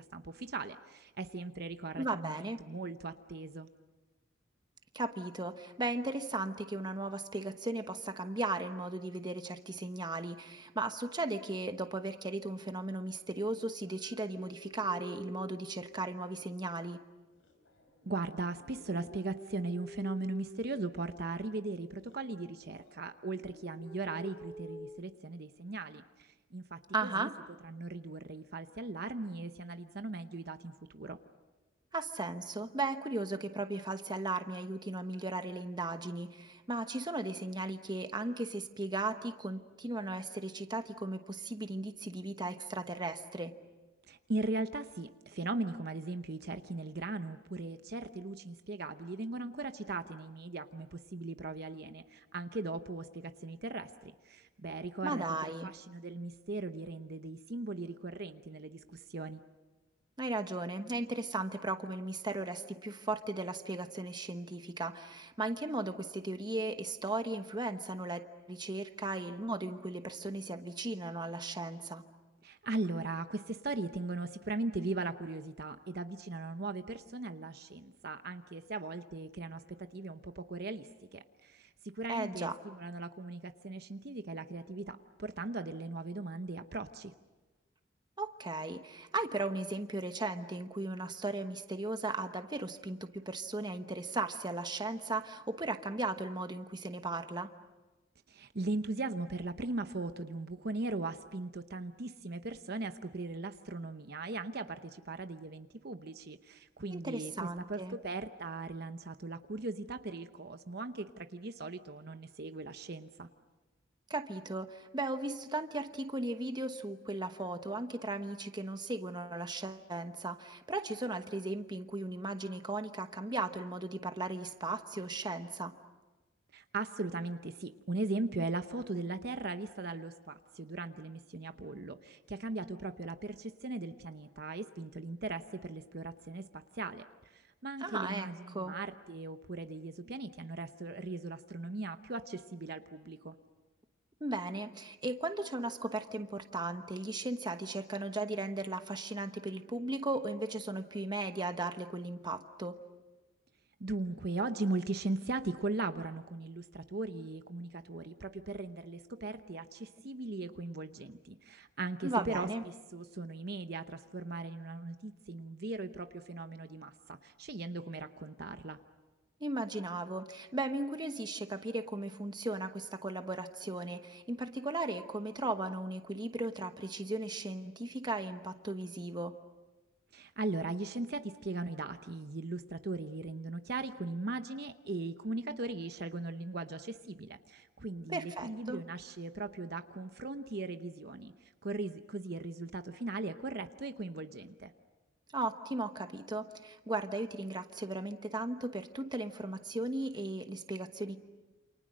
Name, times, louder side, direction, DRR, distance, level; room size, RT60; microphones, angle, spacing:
voice 1, 0.0-3.7 18.0-27.3 27.6-31.2 44.1-59.4 72.4-87.1 98.3-113.3 126.5-143.3 153.8-168.8 180.1-194.7, right 2 dB, 55° right, 9 dB, 0.9 m, -39 dB
voice 2, 2.0-2.6 4.9-17.0 26.9-27.3 31.9-43.5 55.0-55.7 60.2-68.2 68.5-72.0 82.1-82.6 88.2-97.5 106.9-108.0 114.1-125.7 137.8-138.8 144.2-152.8 162.0-162.6 169.4-179.3 188.1-188.8 195.3-201.2, right 2 dB, 20° right, 8 dB, 1.1 m, -36 dB
sound 1, 13.9-16.8 17.3-21.5 22.0-22.9 23.2-24.8, equal, 80° left, 4.7 m, -51 dB
28.5 x 27.5 x 6.4 m, 1.2 s
head